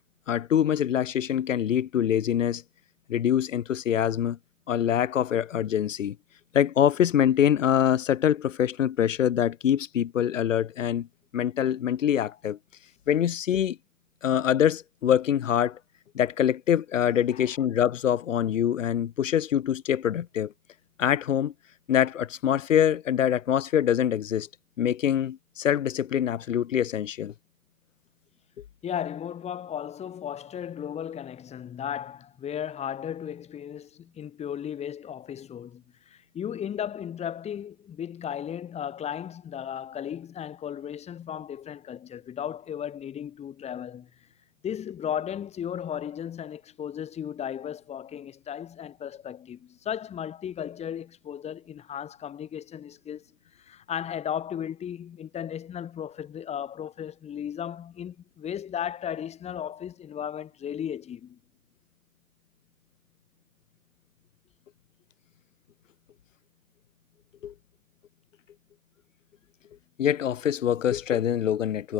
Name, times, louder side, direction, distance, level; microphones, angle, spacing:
voice 1, 0.3-2.6 3.1-4.4 4.7-6.2 6.5-11.1 11.3-12.6 13.1-13.8 14.2-15.8 16.1-20.5 21.0-21.5 21.9-24.5 24.8-27.3 67.4-67.5 70.0-71.9, left 10 dB, 50° left, 4.8 m, -24 dB
voice 2, 28.8-44.1 44.6-53.2 53.5-61.4, left 9 dB, 15° left, 6.5 m, -35 dB
figure-of-eight pair, 135°, 50 cm